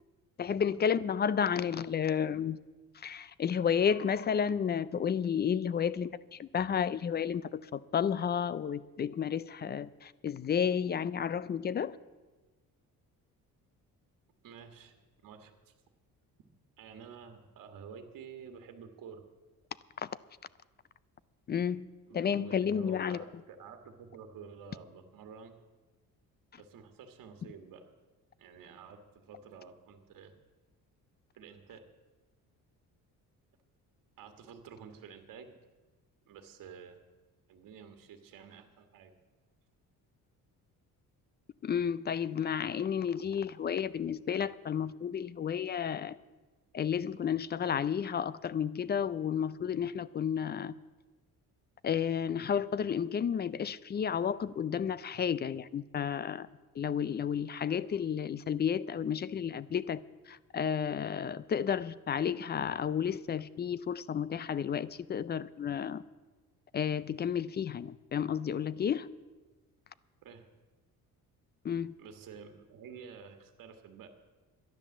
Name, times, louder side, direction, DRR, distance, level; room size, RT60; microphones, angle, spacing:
voice 1, 0.4-2.6 2.9-12.0 20.0-20.1 21.5-21.9 22.1-23.2 26.5-26.6 41.6-46.2 46.7-50.7 51.8-56.5 56.8-66.0 66.7-69.1 71.6-71.9, left 8 dB, 30° left, 18 dB, 0.4 m, -32 dB
voice 2, 14.4-15.7 16.8-19.2 22.1-25.6 26.5-27.9 28.4-30.4 31.4-31.8 34.2-35.6 36.3-37.0 37.5-39.1 70.2-70.5 72.0-74.1, right 6 dB, 65° right, 6 dB, 1.7 m, -50 dB
12.5 x 10.5 x 7.2 m, 1.2 s
cardioid pair, 130°, 35 cm